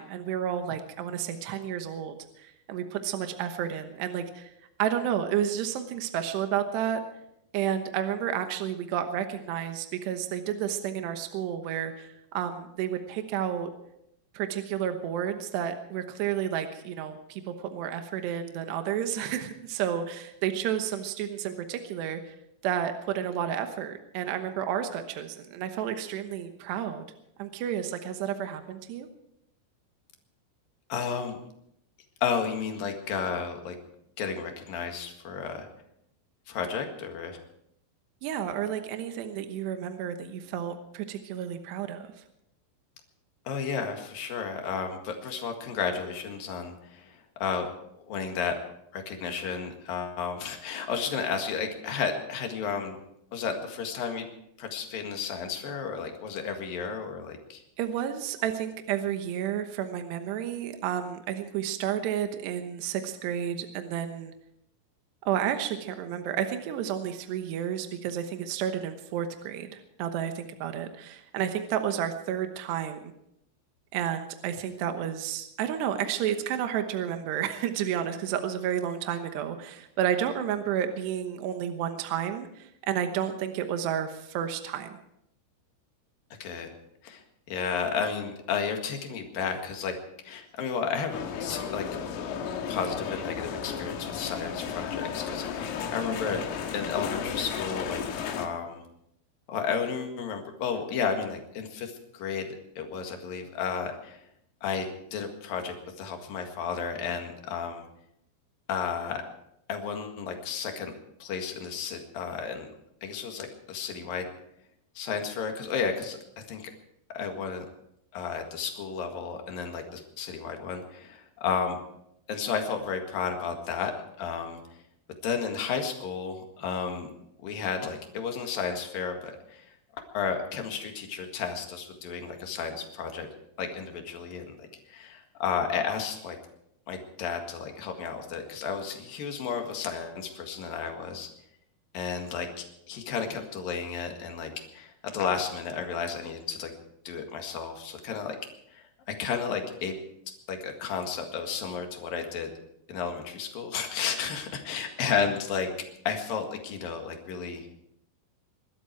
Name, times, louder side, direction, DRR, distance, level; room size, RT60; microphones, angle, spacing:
voice 1, 0.0-4.5 4.8-7.0 7.5-13.7 14.3-22.3 22.6-27.1 27.4-29.1 38.2-42.1 57.8-64.3 65.2-73.0 73.9-85.0, right 9 dB, 70° right, 7 dB, 2.8 m, -31 dB
voice 2, 30.9-31.4 32.2-33.8 34.2-35.7 36.5-37.4 43.5-47.7 48.0-48.6 48.9-53.0 53.3-54.3 54.6-57.6 86.4-86.7 87.0-90.0 90.2-91.9 92.7-96.4 96.7-98.0 98.4-98.8 99.5-104.2 104.6-107.8 108.7-109.2 109.7-110.9 111.2-112.7 113.0-114.3 114.9-116.2 116.5-116.7 117.1-117.7 118.1-121.8 122.3-123.9 124.2-124.6 125.2-127.1 127.4-129.7 130.1-133.3 133.6-136.4 136.9-141.3 141.9-146.7 147.0-148.4 148.7-148.9 149.2-149.9 150.3-152.5 152.9-155.7 156.0-157.7, left 6 dB, 55° left, 4 dB, 3.0 m, -32 dB
sound 1, 91.1-98.5, left 7 dB, 90° left, 4.1 m, -34 dB
23.5 x 12.5 x 4.6 m, 0.77 s
omnidirectional pair, 5.8 m